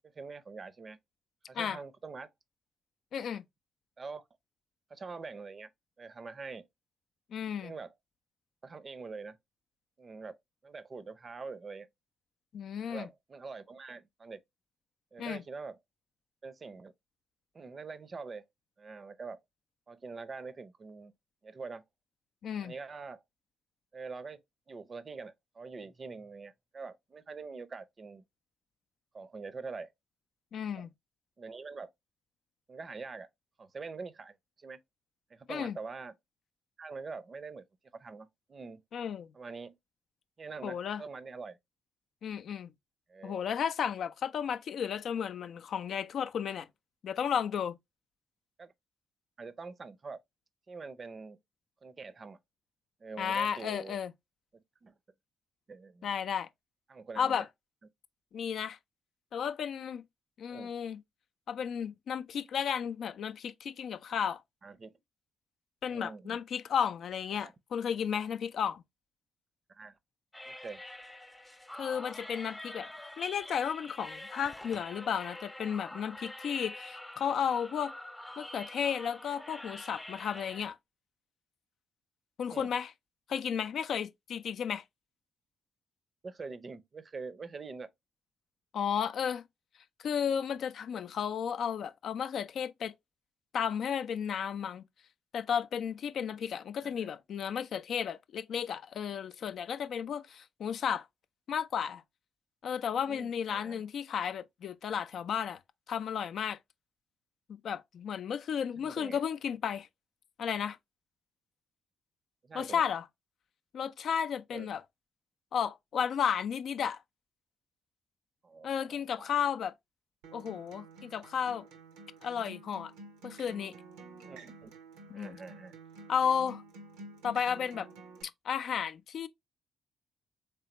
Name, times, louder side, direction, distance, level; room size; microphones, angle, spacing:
voice 1, 0.0-1.0 1.5-2.3 4.0-4.2 4.9-5.7 6.0-6.7 7.6-7.9 8.6-9.4 10.0-10.4 10.6-11.9 12.9-14.4 15.1-15.8 16.4-16.9 17.5-18.4 18.8-19.4 19.9-21.1 21.4-21.8 22.6-23.2 23.9-24.4 24.7-28.2 29.1-29.9 30.8-30.9 31.4-31.9 32.7-33.3 33.6-34.8 35.3-36.1 36.8-37.6 37.9-38.8 39.3-39.7 40.4-41.6 43.1-43.4 48.6-48.7 49.4-50.2 50.7-51.4 51.8-52.4 53.0-54.0 54.5-54.9 55.7-56.1 56.9-57.5 60.5-60.7 64.6-64.9 65.9-66.4 69.7-70.0 70.5-70.8 82.5-82.7 86.2-87.9 96.8-97.1 103.1-103.8 108.8-109.2 112.4-112.8 114.5-114.7 118.4-119.3 124.3-124.7 125.1-125.8, right 4 dB, 40° right, 0.6 m, -44 dB
voice 2, 3.1-3.4 7.3-7.7 12.5-13.1 15.2-15.4 22.4-22.7 30.5-30.9 35.5-35.8 38.9-39.3 40.6-41.0 42.2-42.7 43.2-46.7 47.0-47.8 53.2-54.1 56.0-56.5 57.2-57.5 58.3-58.8 59.3-60.0 60.4-61.0 61.5-64.4 65.8-68.8 71.8-72.9 73.2-77.9 78.4-80.8 82.4-82.9 83.3-84.8 88.7-89.4 90.0-92.9 93.5-94.8 95.3-101.1 101.5-102.0 102.6-105.6 105.9-106.6 107.6-109.9 110.4-110.8 112.5-113.0 113.7-114.8 115.5-117.0 118.6-119.7 120.3-121.7 122.2-122.9 123.2-123.7 125.1-125.4 126.1-126.6 127.2-127.9 128.4-129.3, left 8 dB, 60° left, 0.4 m, -33 dB
sound 1, 70.3-80.7, left 1 dB, 10° left, 0.5 m, -46 dB
Acoustic guitar, 120.2-128.2, right 2 dB, 80° right, 0.7 m, -50 dB
3.4 x 3.3 x 2.9 m
hypercardioid pair, 45°, 0 cm